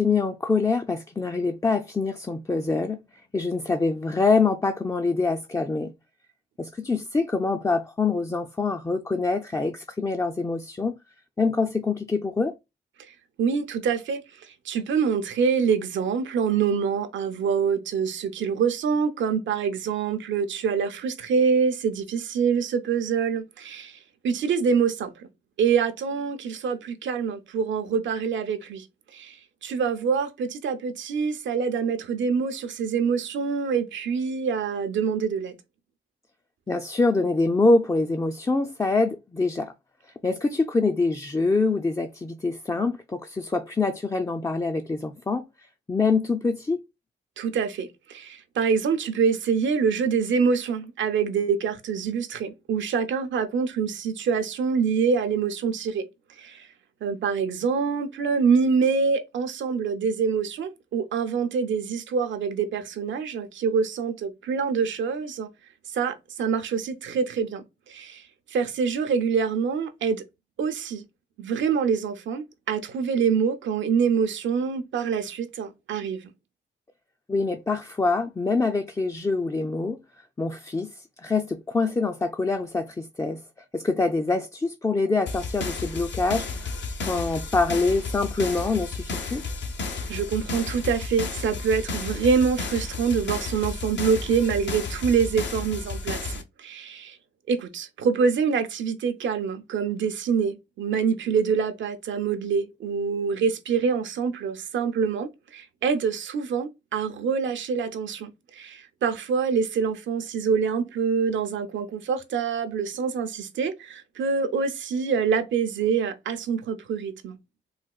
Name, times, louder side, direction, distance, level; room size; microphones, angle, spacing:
voice 1, 0.0-3.0 3.3-5.9 6.6-11.0 11.4-12.6 36.7-39.7 40.2-45.5 45.9-46.8 77.3-80.0 80.4-83.4 83.7-89.4, left 3 dB, 15° left, 0.3 m, -25 dB
voice 2, 13.4-25.3 25.6-28.9 29.1-35.6 47.4-56.1 56.4-56.7 57.0-65.5 65.9-70.2 70.6-71.0 71.4-76.3 90.1-96.3 96.6-97.2 97.5-117.4, right 6 dB, 85° right, 0.6 m, -25 dB
sound 1, 85.3-96.4, left 4 dB, 70° left, 0.8 m, -32 dB
4.0 x 2.3 x 2.2 m
cardioid pair, 65°, 19 cm